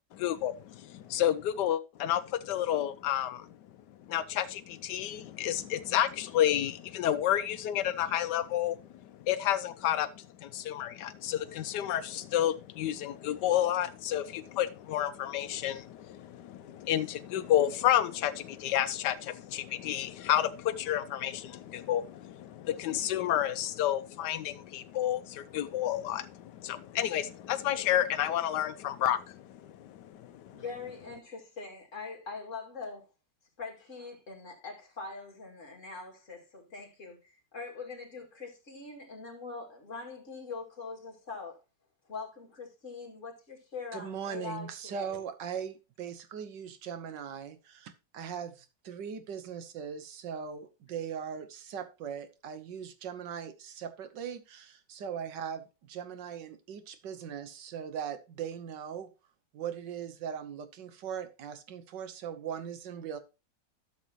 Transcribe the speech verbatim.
Google. So Google, and I'll put the little, um, now ChatGPT is, it's actually, even though we're using it at a high level, it hasn't caught up to the consumer yet. So the consumer is still using Google a lot. So if you put more information into Google from ChatGPT, ask ChatGPT how to put your information in Google, the consumer is still finding people through Google a lot. So anyways, that's my share, and I want to learn from Brock. Very interesting. I, I love the spreadsheet and the X files and the analysis, so thank you. All right, we're going to do Christine, and then we'll, Ronnie D, you'll close us out. Welcome, Christine. What's your share Good on morning. A I today? So I basically use Gemini. I have three businesses, so they are separate. I use Gemini separately. So I have Gemini in each business so that they know what it is that I'm looking for and asking for. So one is in real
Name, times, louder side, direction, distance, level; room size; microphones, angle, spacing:
voice 1, 0.1-3.6 4.1-8.8 9.2-30.6, left 11 dB, 75° left, 1.2 m, -30 dB
voice 2, 30.5-33.1 33.6-41.6 42.1-45.2, left 4 dB, 45° left, 2.7 m, -43 dB
voice 3, 43.9-59.1 59.5-63.2, right 8 dB, 85° right, 1.7 m, -40 dB
12.0 x 7.2 x 3.0 m
omnidirectional pair, 1.9 m